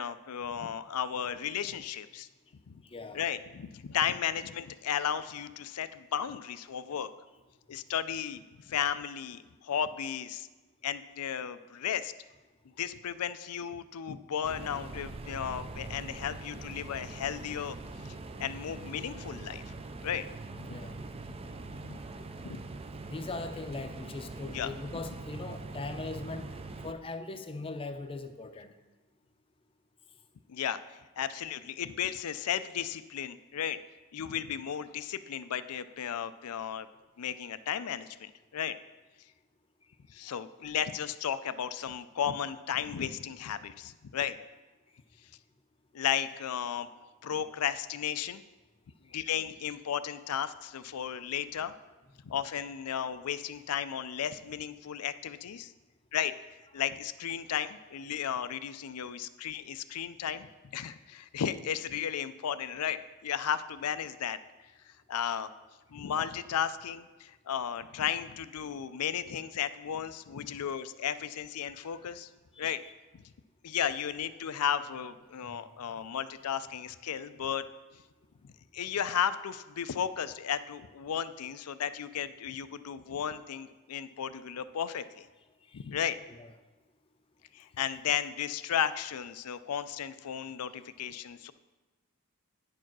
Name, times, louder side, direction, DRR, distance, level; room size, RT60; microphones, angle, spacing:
voice 1, 0.0-2.3 2.7-2.8 3.1-7.1 7.7-10.5 10.8-12.1 12.8-17.8 18.4-19.7 20.0-20.3 20.5-20.8 21.8-22.0 22.4-22.6 24.5-24.7 30.5-33.8 34.1-36.9 37.2-38.8 40.1-44.4 45.9-48.4 49.1-51.7 52.2-55.7 56.1-56.3 56.7-64.4 64.9-65.5 65.9-72.3 72.6-72.8 73.1-73.2 73.6-77.7 78.4-85.3 85.7-86.2 87.5-91.5, left 9 dB, 80° left, 14 dB, 0.4 m, -34 dB
voice 2, 2.8-3.2 20.7-21.0 23.1-26.5 26.8-28.7 49.1-49.2 71.6-71.7 72.5-72.9 75.4-75.6 85.7-85.9 86.3-86.5, left 3 dB, 25° left, 8 dB, 0.5 m, -40 dB
sound 1, 14.4-26.9, right 3 dB, 25° right, 0.4 m, -43 dB
9.7 x 4.7 x 6.1 m, 1.2 s
head